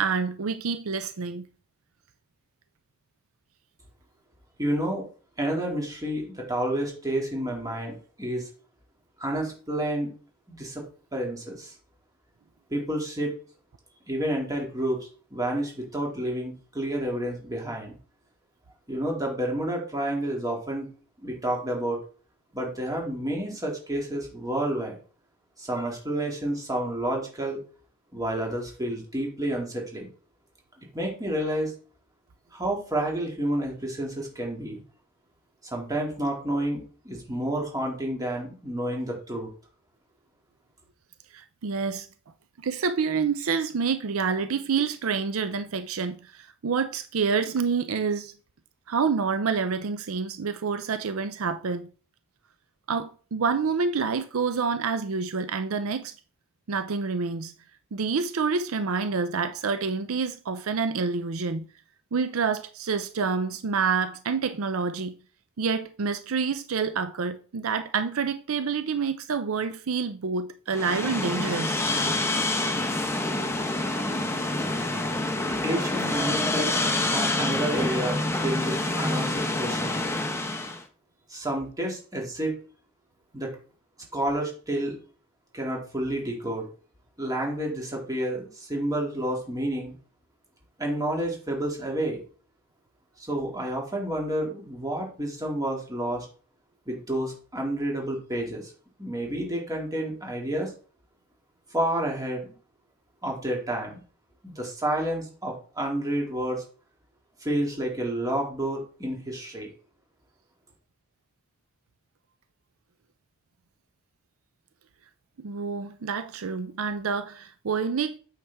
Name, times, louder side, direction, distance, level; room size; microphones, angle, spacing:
voice 1, 0.0-1.5 41.3-42.1 42.6-48.3 48.9-51.9 52.9-56.1 56.7-57.5 57.9-61.7 62.1-65.1 65.6-71.9 115.4-118.2, right 5 dB, 75° right, 0.5 m, -28 dB
voice 2, 4.6-5.0 5.4-8.5 9.2-10.1 10.5-10.8 11.1-11.7 12.7-13.3 14.1-17.9 18.9-20.9 21.2-22.0 22.5-25.0 25.6-27.6 28.1-30.1 30.8-31.7 32.5-34.8 35.6-39.5 75.6-76.8 77.1-80.0 81.3-82.6 83.3-83.6 84.1-85.0 85.5-86.7 87.2-89.9 90.8-92.2 93.2-96.3 96.9-98.7 99.0-100.7 101.7-102.5 103.2-104.0 104.4-106.6 107.4-109.7, right 1 dB, 15° right, 2.3 m, -30 dB
sound 1, 70.7-80.8, left 2 dB, 10° left, 0.9 m, -27 dB
8.6 x 5.7 x 3.5 m
head